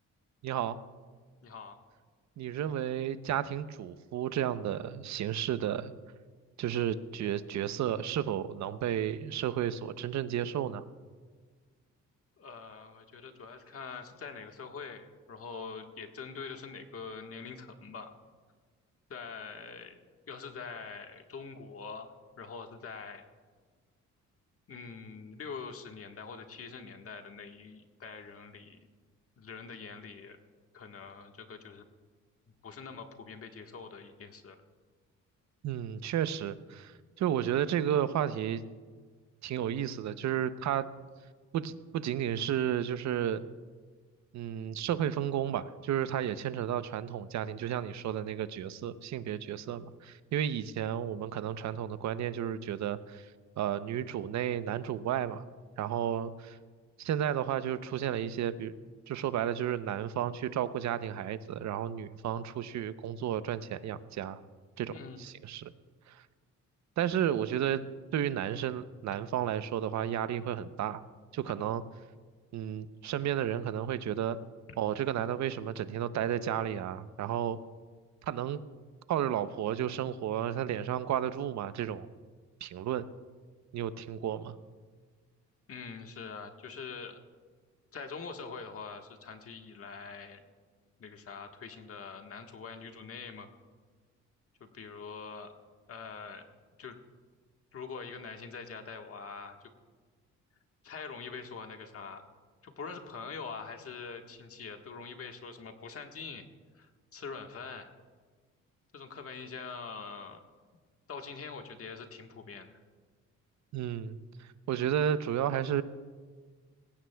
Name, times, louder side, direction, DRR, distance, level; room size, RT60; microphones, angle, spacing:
voice 1, 0.4-0.8 2.4-5.9 6.6-10.8 35.6-38.6 39.4-40.9 41.5-43.5 44.3-53.3 53.6-55.5 55.8-56.6 57.0-58.7 59.1-64.4 64.8-65.7 66.1-66.2 67.0-67.8 68.1-71.0 71.3-71.8 72.5-74.4 74.8-77.6 78.3-78.6 79.1-82.1 82.6-83.1 83.7-84.5 113.7-115.8, right 10 dB, 65° right, 13 dB, 0.7 m, -32 dB
voice 2, 1.4-1.8 12.4-18.1 19.1-20.0 20.3-23.2 24.7-28.8 29.4-30.4 30.7-31.8 32.6-34.6 64.9-65.2 85.7-87.2 87.9-90.4 91.0-93.5 94.6-95.5 95.9-96.5 96.8-97.0 97.7-99.6 100.8-102.2 102.6-106.4 106.7-107.9 108.9-110.4 111.1-112.8, left 5 dB, 50° left, 5 dB, 1.5 m, -44 dB
19.0 x 16.0 x 2.3 m, 1.5 s
cardioid pair, 90°, 30 cm